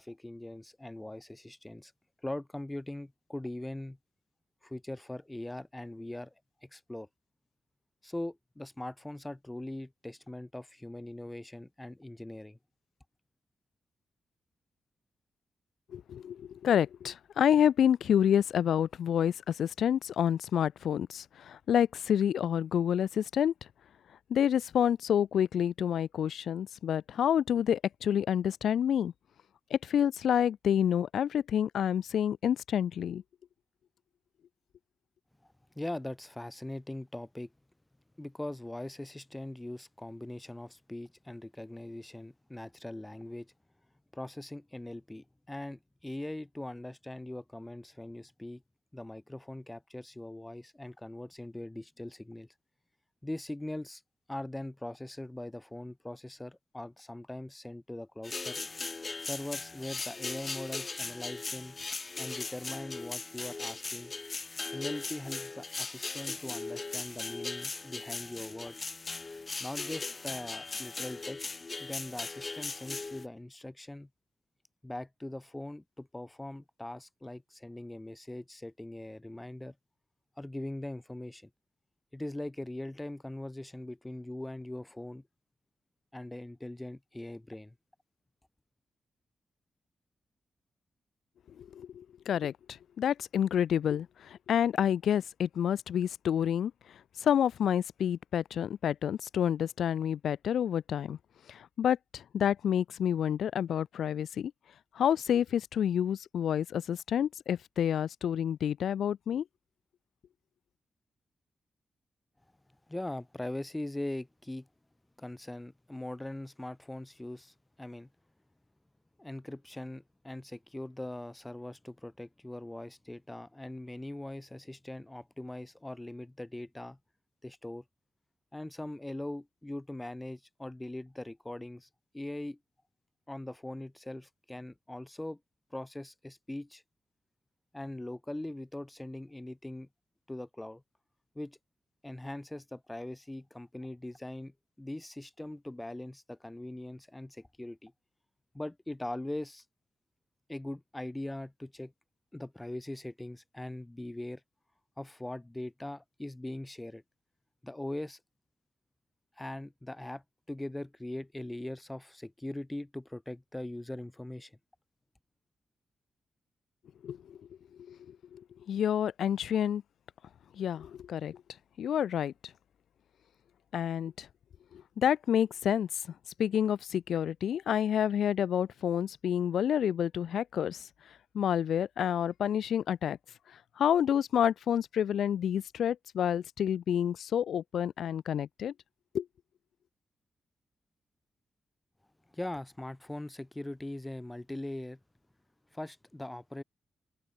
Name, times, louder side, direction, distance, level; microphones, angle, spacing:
voice 1, 0.0-1.9 2.2-4.0 4.6-6.3 6.6-7.1 8.0-12.6 35.4-37.5 38.2-43.5 44.1-48.6 48.9-52.5 53.2-54.0 54.3-58.6 59.2-61.8 62.2-64.1 64.7-68.9 69.6-71.5 71.8-74.1 74.8-79.7 80.4-81.5 82.1-85.2 86.1-87.7 112.9-114.7 115.2-118.1 119.2-127.0 127.4-127.8 128.5-131.9 132.1-132.6 133.3-135.4 135.7-136.8 137.7-139.9 140.3-140.8 141.4-141.6 142.0-144.5 144.8-147.9 148.5-149.6 150.5-151.9 152.3-154.4 155.0-157.0 157.6-158.2 159.4-164.6 192.3-195.0 195.7-196.6, left 1 dB, 15° left, 1.7 m, -41 dB
voice 2, 15.9-23.5 24.3-29.1 29.7-33.2 91.6-96.7 97.2-101.2 101.5-104.5 105.0-109.4 167.0-167.4 167.8-169.8 170.6-171.4 171.8-172.3 173.7-174.3 174.7-175.9 176.4-180.9 181.3-183.2 183.8-188.7 189.1-189.3, left 9 dB, 80° left, 0.4 m, -29 dB
sound 1, 58.2-73.3, left 3 dB, 40° left, 3.5 m, -38 dB
supercardioid pair, 50°, 0 cm